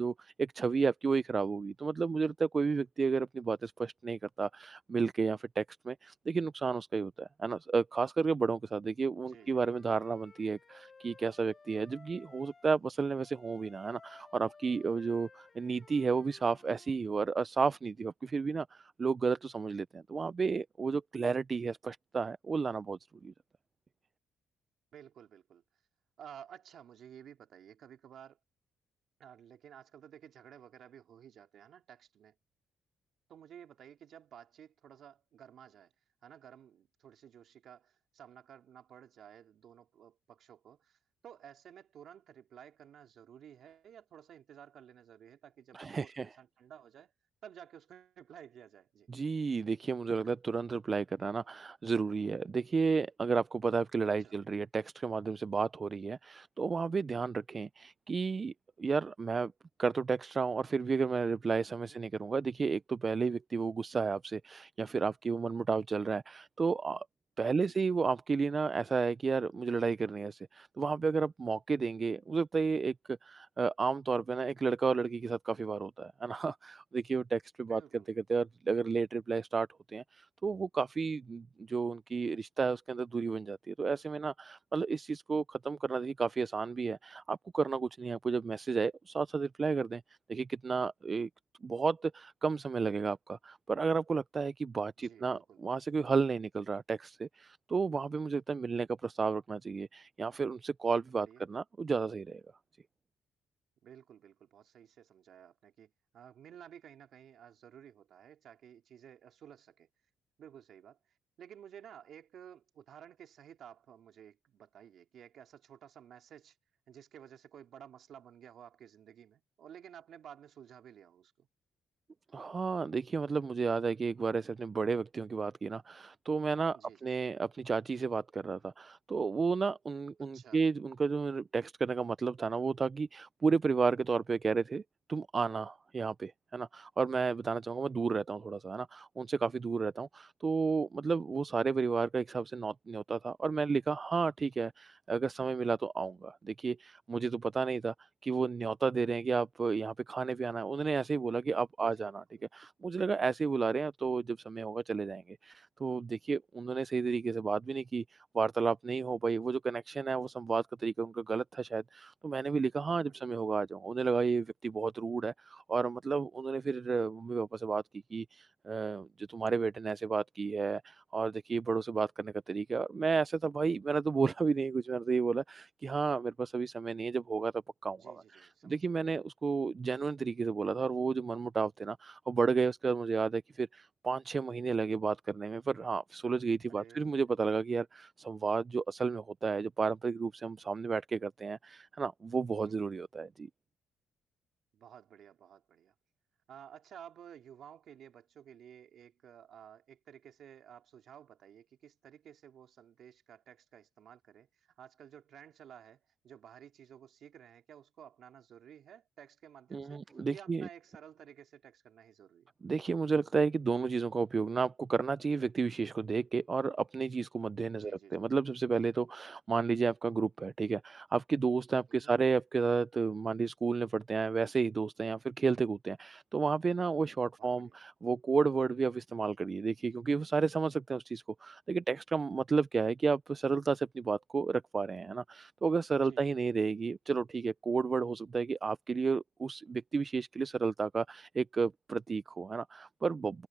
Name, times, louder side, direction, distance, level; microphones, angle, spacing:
voice 1, 0.0-23.3 45.7-46.3 49.1-58.5 58.8-59.5 59.8-67.1 67.4-77.8 78.3-90.0 90.3-91.3 91.6-102.4 122.3-134.8 135.1-152.2 152.5-193.5 209.7-210.7 212.6-243.5, right 5 dB, 35° right, 0.4 m, -32 dB
Wind instrument woodwind instrument, 9.3-12.7 13.2-17.0, left 4 dB, 35° left, 3.4 m, -58 dB
voice 2, 9.3-9.7 24.9-25.6 26.2-28.4 29.2-32.3 33.3-35.9 36.2-47.1 47.4-49.1 54.2-54.4 61.7-62.0 67.4-67.9 77.7-78.1 84.1-84.2 95.0-95.6 101.2-101.4 103.8-109.9 110.4-111.0 111.4-116.6 116.9-121.5 126.7-127.1 130.3-130.6 137.7-138.1 151.8-152.4 162.9-163.3 178.0-178.8 186.7-187.0 192.6-192.8 194.7-195.9 196.5-212.9 217.7-218.3 222.0-222.2 227.4-227.8 236.0-236.4, right 9 dB, 65° right, 3.2 m, -54 dB
cardioid pair, 90°, 0 cm